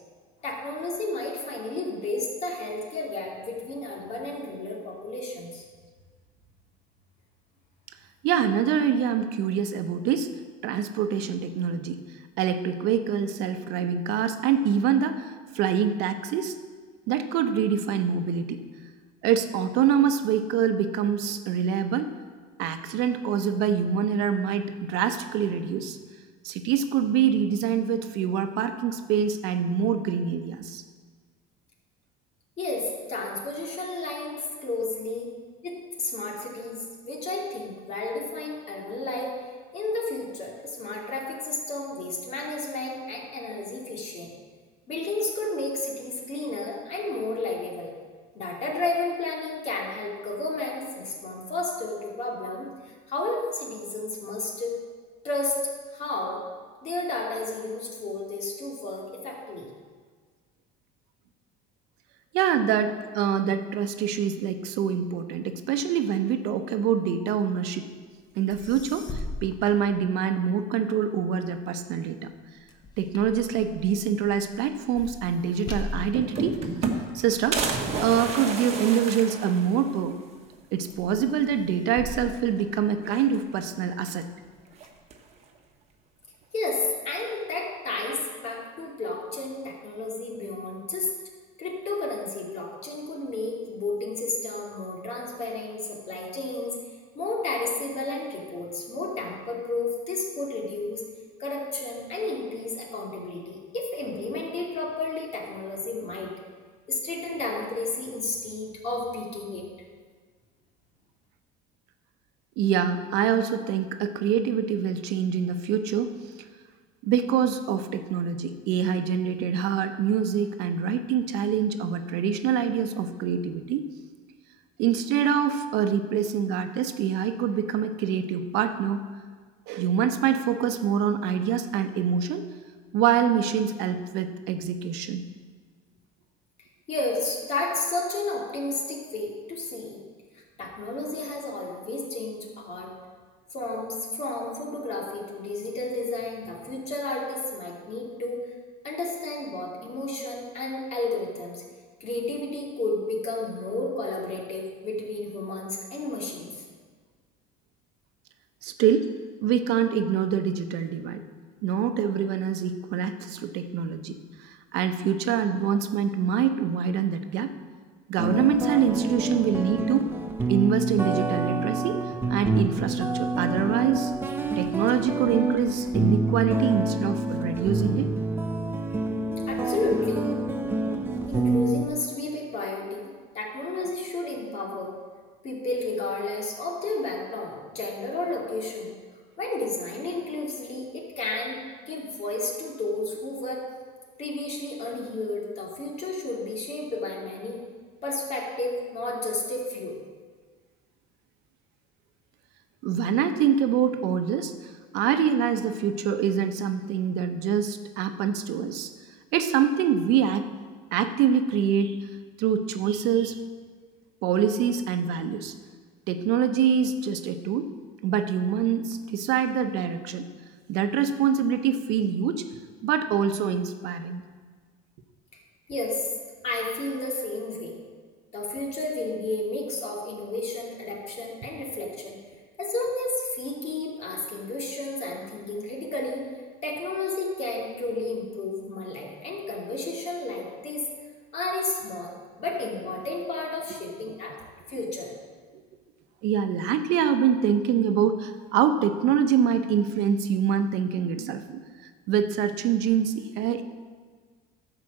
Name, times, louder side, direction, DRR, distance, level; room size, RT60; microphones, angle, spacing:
voice 1, 0.4-5.6 32.6-35.3 35.6-44.3 44.9-47.9 48.3-54.7 55.2-55.5 55.9-56.4 56.8-59.7 86.5-91.1 91.6-96.7 97.1-101.0 101.4-106.3 106.9-109.6 136.9-140.0 140.3-142.9 143.5-148.4 148.8-151.6 152.0-156.6 179.5-180.2 181.3-183.0 183.3-184.9 185.4-188.9 189.4-193.6 194.2-197.6 198.0-200.0 225.7-226.0 226.4-227.8 228.3-232.2 232.6-236.2 236.6-240.9 241.3-242.1 242.4-244.4 244.7-245.1, left 2 dB, 40° left, -2 dB, 2.6 m, -32 dB
voice 2, 8.2-10.3 10.6-12.0 12.4-16.6 17.1-18.6 19.2-22.1 22.6-26.0 26.4-30.8 62.3-67.9 68.4-72.3 73.0-76.5 77.1-77.6 78.0-80.2 80.7-84.3 112.6-116.2 117.0-123.9 124.8-129.0 129.7-132.5 132.9-135.3 158.6-159.1 159.4-161.2 161.6-167.5 168.1-170.1 170.5-172.0 172.3-174.1 174.6-178.1 202.8-208.9 209.3-210.4 210.9-212.0 212.4-213.4 214.2-215.5 216.1-217.7 218.0-220.3 220.7-222.4 222.8-224.3 246.2-251.6 252.1-253.6, right 8 dB, 80° right, 9 dB, 0.8 m, -25 dB
sound 1, 68.2-68.3 68.5-70.6 71.1-79.7 80.2-80.6 80.9-83.4 83.9-84.9, left 2 dB, 25° left, 0.9 m, -40 dB
sound 2, 75.5-75.6 75.9-77.2 77.5-80.1 80.5-80.6 80.9-81.0 82.1-82.6 83.0-83.7 84.8-85.3, right 4 dB, 40° right, 1.2 m, -31 dB
sound 3, 168.2-181.9, right 2 dB, 15° right, 0.6 m, -27 dB
12.5 x 4.9 x 7.4 m, 1.5 s
cardioid pair, 145°, 17 cm